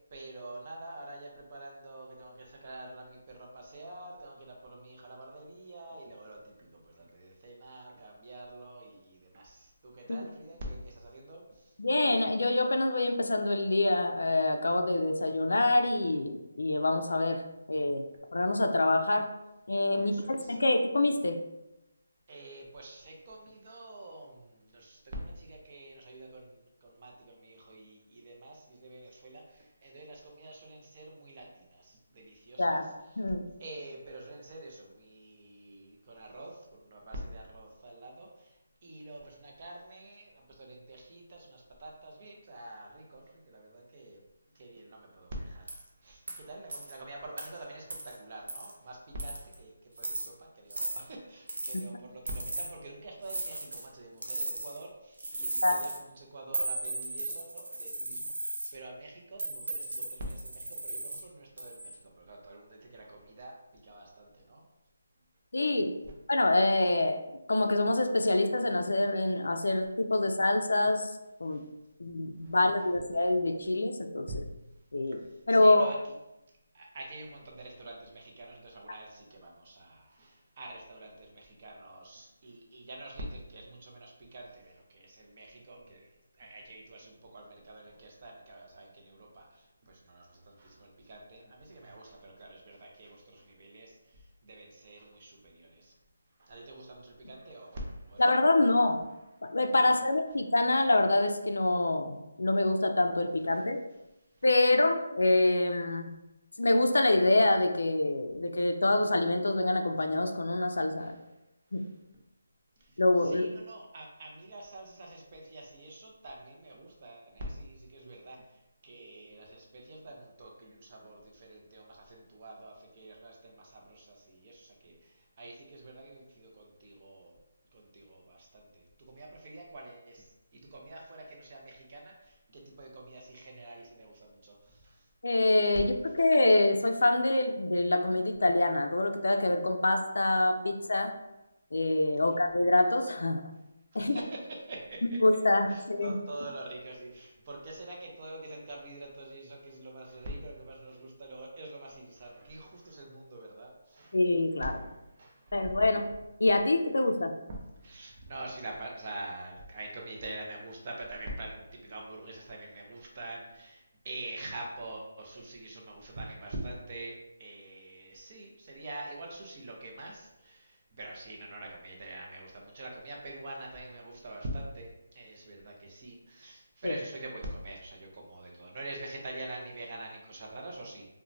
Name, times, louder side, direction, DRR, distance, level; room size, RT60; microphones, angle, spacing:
voice 1, 0.1-11.7 19.9-20.6 22.3-32.8 33.6-38.5 38.8-44.2 44.5-45.6 46.0-64.6 66.0-66.1 72.4-72.6 74.3-74.4 75.6-76.0 76.7-86.1 86.4-95.9 96.4-98.3 103.5-103.6 111.0-111.1 112.9-113.0 113.2-118.4 118.8-127.3 127.7-135.0 136.2-136.3 142.2-142.3 143.9-145.0 145.7-154.2 155.2-155.7 157.8-174.9 175.1-181.1, right 1 dB, 35° right, -1 dB, 0.5 m, -45 dB
voice 2, 11.8-17.4 17.7-18.1 18.3-19.3 19.7-21.4 32.6-32.9 33.2-33.5 55.6-55.8 65.5-65.9 66.3-67.2 67.5-71.1 71.4-71.6 72.0-74.4 74.9-75.2 75.5-75.9 98.2-99.0 99.4-103.8 104.4-106.1 106.6-111.2 111.7-111.9 113.0-113.5 135.2-141.1 141.7-143.4 143.9-144.2 145.0-146.2 154.1-154.7 155.5-156.1 156.4-157.4 176.8-177.0, left 2 dB, 80° left, 5 dB, 0.3 m, -26 dB
sound 1, 45.7-45.8 46.3-46.4 46.7-46.9 47.4-47.5 47.9-48.1 48.5-48.7 49.2-49.5 50.0-50.3 50.7-51.0 51.5-51.8 52.3-52.7 53.3-53.9 54.2-54.8 55.2-56.0 56.5-58.7 59.4-61.2 61.6-61.9, right 2 dB, 85° right, 0.6 m, -36 dB
2.9 x 2.1 x 2.5 m, 0.92 s
figure-of-eight pair, 170°, 0 cm